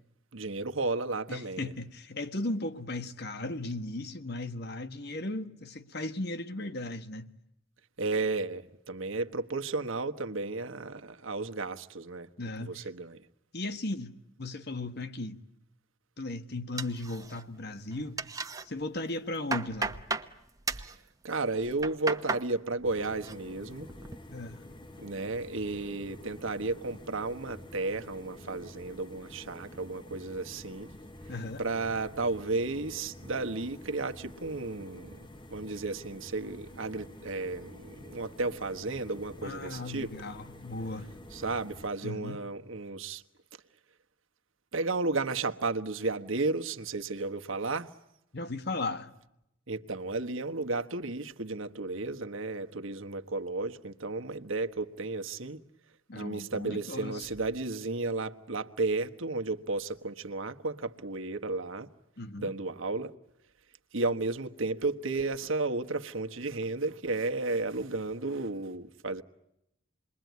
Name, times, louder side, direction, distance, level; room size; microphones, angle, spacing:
voice 1, 0.3-1.7 8.0-12.3 12.6-13.2 21.2-23.9 25.0-30.9 31.6-35.1 35.5-40.1 41.3-43.2 44.7-47.9 49.7-55.6 56.1-61.9 62.4-63.1 63.9-69.2, right 3 dB, 70° right, 1.4 m, -33 dB
voice 2, 1.3-7.3 12.4-12.9 13.5-15.4 16.2-18.3 18.6-20.0 24.3-24.6 31.3-31.6 39.4-41.2 42.0-42.4 48.3-49.1 56.1-57.3 62.2-62.5, left 2 dB, 50° left, 1.5 m, -36 dB
sound 1, 16.8-17.6 17.9-18.6 19.1-20.3 20.7-20.9 21.6-22.5 22.8-23.3 23.7-24.2, right 3 dB, 15° right, 1.1 m, -35 dB
sound 2, 22.8-41.9, left 1 dB, 25° left, 1.1 m, -49 dB
28.5 x 22.0 x 9.4 m
head